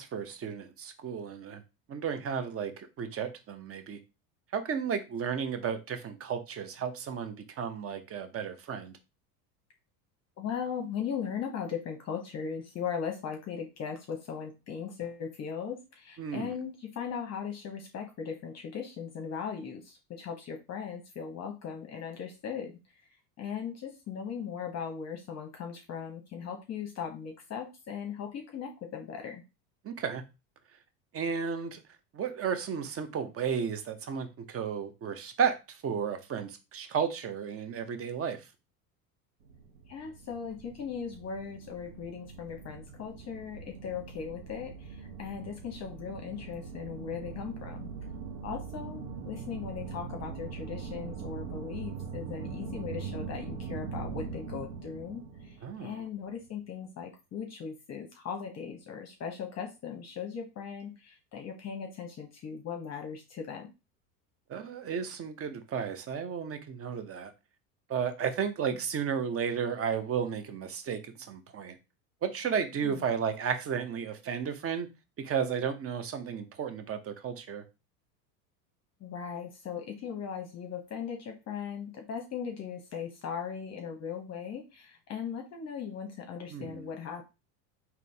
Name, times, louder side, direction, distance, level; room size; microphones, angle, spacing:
voice 1, 0.0-1.6 1.9-4.0 4.5-9.0 16.2-16.5 29.8-30.2 31.1-31.8 32.1-38.5 55.6-56.0 64.5-67.3 67.9-71.8 72.2-74.9 75.2-77.6 86.5-86.9, right 7 dB, 30° right, 0.8 m, -33 dB
voice 2, 10.4-23.1 23.4-29.4 39.9-47.9 48.4-63.7 68.6-68.8 72.8-73.0 79.0-87.2, left 7 dB, 35° left, 0.9 m, -38 dB
sound 1, 39.4-56.4, right 5 dB, 75° right, 1.0 m, -42 dB
3.8 x 2.9 x 3.4 m
hypercardioid pair, 90°, 48 cm